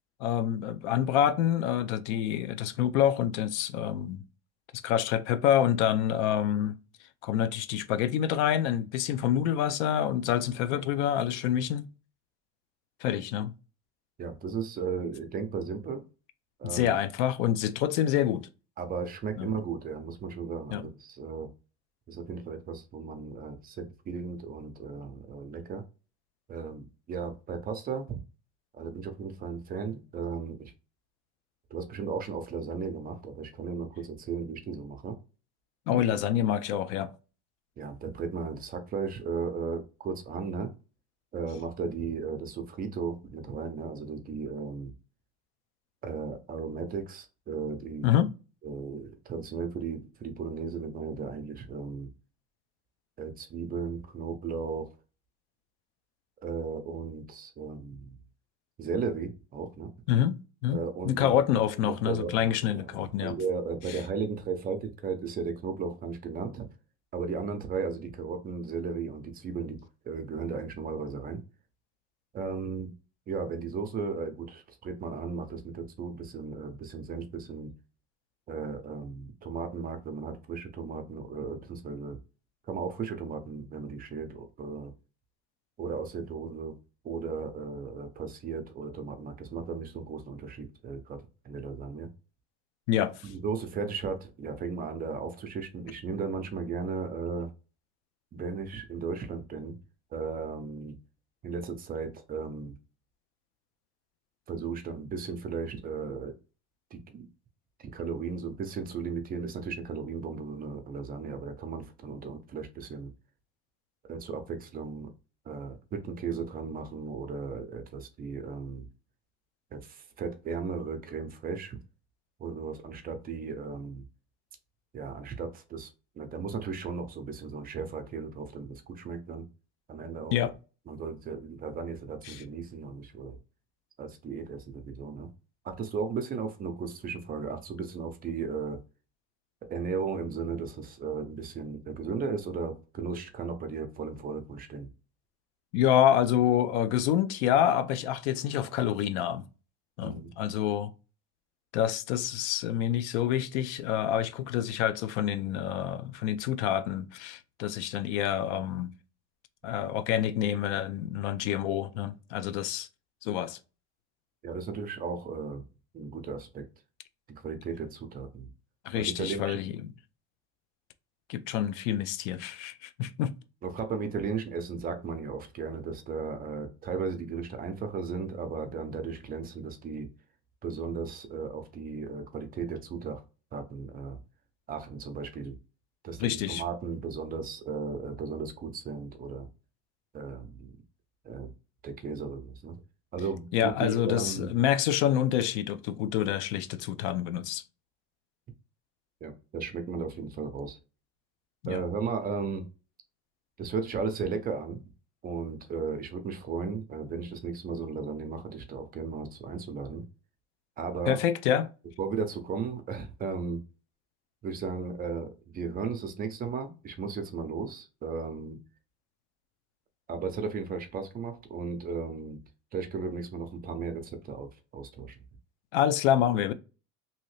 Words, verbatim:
ähm, anbraten, äh, da- die, das Knoblauch und das, ähm, das Crushed Red Pepper und dann ähm, kommen natürlich die Spaghetti mit rein, ein bisschen vom Nudelwasser und Salz und Pfeffer drüber, alles schön mischen. Fertig, ne? Ja, das ist äh, denkbar simpel, Sehr ähm, einfach und se- trotzdem sehr gut. aber schmeckt Ja, immer gut, ja, muss man schon sagen. Also ja, das äh, ist auf jeden Fall etwas, wo man äh, sehr befriedigend und äh, äh, lecker. Ähm, ja, bei Pasta, also bin ich auf jeden Fall ein Fan. Ähm, ich, du hast bestimmt auch schon auf Lasagne gemacht, aber ich kann dir mal kurz erzählen, wie ich die so mache. oh, Ähm, Lasagne mag ich auch, ja. Ja, da brät man halt das Hackfleisch äh, äh, kurz an, ne? Äh, macht da die, äh, das Sofrito mit rein, ne? Also die, die ähm, äh, Aromatics, äh, die Mhm. äh, traditionell für die, für die Bolognese nimmt man ja da eigentlich ähm, äh, Zwiebeln, Knoblauch äh, und ähm, Sellerie auch, ne? Mhm. Äh, Mhm. Die Und bei der, Karotten oft noch, und bei ne? So der, kleingeschnittene Karotten, bei ja. der, äh, bei der heiligen Dreifaltigkeit ist ja der Knoblauch gar nicht genannt, aber die anderen drei, also die Karotten, Sellerie und die Zwiebeln, die äh, gehören da eigentlich normalerweise rein. Ähm, ja, wenn die Soße, äh, gut, das brät man an, macht das mit dazu, ein bisschen, äh, bisschen Senf, bisschen äh, ähm, Tomatenmark, wenn man hat frische Tomaten, äh, beziehungsweise kann man auch frische Tomaten, wenn man die schält, äh, oder aus der Dose oder äh, passiert oder Tomatenmark. Das macht dann nicht so einen großen Unterschied, äh, gerade in der Lasagne. Ja. Wenn die Soße fertig hat, ja, fängt man an, da aufzuschichten. Ich nehme dann manchmal gerne, äh, wenn ich in Deutschland bin, ähm, in letzter Zeit ähm, versuche ich dann ein bisschen vielleicht äh, die, die Kalorien so ein bisschen zu limitieren. Das ist natürlich eine Kalorienbombe, so eine Lasagne, aber da kann man dann unter vielleicht ein bisschen äh, zur Abwechslung äh, Hüttenkäse dran machen oder etwas wie ähm, äh, fettärmere Creme fraiche oder sowas, anstatt die, ähm, ja, anstatt das, na, da muss natürlich schon noch so ein bisschen so ein schärferer Käse drauf, damit es gut schmeckt dann am Ende auch. Ja. Man sollte ja die Lasagne jetzt dazu genießen und nicht äh, als Diät essen sowieso, ne? Achtest du auch ein bisschen auf, nur kurz Zwischenfrage, achtest du ein bisschen auf die äh, Ernährung im Sinne, dass es äh, ein bisschen äh, gesünder ist oder Genuss kann auch bei dir voll im Vordergrund stehen? Ja, also äh, gesund, ja, aber ich achte jetzt nicht auf Kalorien. Ja, Mhm. also das, das ist mir nicht so wichtig, äh, aber ich gucke, dass ich halt so von den, äh, von den Zutaten, dass ich dann eher ähm, äh, Organic nehme, Non-G M O, ne? Also das, sowas. Ja, das ist natürlich auch äh, ein guter Aspekt, die Qualität der Zutaten. Beim Richtig, weil italienischen, hier gibt schon viel Mist hier. auch gerade beim italienischen Essen sagt man ja oft gerne, dass da äh, teilweise die Gerichte einfacher sind, aber dann dadurch glänzen, dass die besonders äh, auf die äh, Qualität der Zutaten äh, achten. Zum Beispiel, dass da die Richtig. Tomaten besonders, äh, besonders gut sind oder ähm, äh, der Käse oder was. Ne? Also Ja, die, die also das ähm, merkst du schon einen Unterschied, ob du gute oder schlechte Zutaten benutzt. ja, das schmeckt man auf jeden Fall raus. Äh, Ja. hör mal, ähm, das hört sich alles sehr lecker an. Und äh, ich würde mich freuen, äh, wenn ich das nächste Mal so eine Lasagne mache, dich da auch gerne mal zu einzuladen. Aber Perfekt, ja. bevor wir dazu kommen, ähm, würde ich sagen, äh, wir hören uns das nächste Mal. Ich muss jetzt mal los. Ähm, aber es hat auf jeden Fall Spaß gemacht und ähm, vielleicht können wir beim nächsten Mal noch ein paar mehr Rezepte auf, austauschen. Alles klar, machen wir.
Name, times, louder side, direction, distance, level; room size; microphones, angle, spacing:
voice 1, 0.2-4.2 4.8-6.7 7.2-11.8 13.0-13.5 16.6-18.5 19.4-19.5 20.7-20.8 35.9-37.1 48.0-48.3 60.1-63.4 92.9-93.2 130.3-130.5 132.3-132.4 145.7-149.4 150.0-150.9 151.7-158.9 159.6-162.9 163.2-163.6 168.9-169.9 171.3-173.3 186.2-186.6 193.5-197.6 201.6-201.9 211.1-211.7 225.7-226.5, left 10 dB, 90° left, 0.5 m, -27 dB
voice 2, 14.2-16.0 16.6-16.9 18.8-21.5 22.1-25.8 26.5-28.2 28.7-30.7 31.7-35.2 35.9-36.0 37.8-40.7 41.3-44.9 46.0-48.1 48.6-52.1 53.2-54.9 56.4-58.2 58.8-59.9 60.7-61.4 61.8-66.7 67.1-69.8 70.0-71.4 72.3-72.9 73.3-77.7 78.5-82.2 82.7-84.9 85.8-86.7 87.0-91.2 91.4-92.1 93.2-97.5 98.3-99.8 100.1-101.0 101.4-102.7 104.5-106.4 106.9-107.3 107.8-113.1 114.1-115.1 115.5-118.9 119.7-121.8 122.4-124.0 124.9-125.9 126.2-129.5 129.9-130.3 130.9-133.4 134.0-135.3 135.6-138.8 139.6-144.9 150.0-150.3 164.4-165.7 165.9-166.7 167.3-168.5 168.9-169.6 173.6-180.1 180.6-183.2 183.5-184.2 184.7-185.6 186.0-189.5 190.1-190.8 191.2-191.5 191.8-192.8 193.1-194.5 199.2-200.8 201.6-202.6 203.6-204.8 205.2-210.0 210.8-211.2 212.0-213.6 214.4-218.6 220.1-222.4 222.7-225.2, right 5 dB, 25° right, 0.5 m, -35 dB
2.8 x 2.6 x 3.1 m
cardioid pair, 135°, 33 cm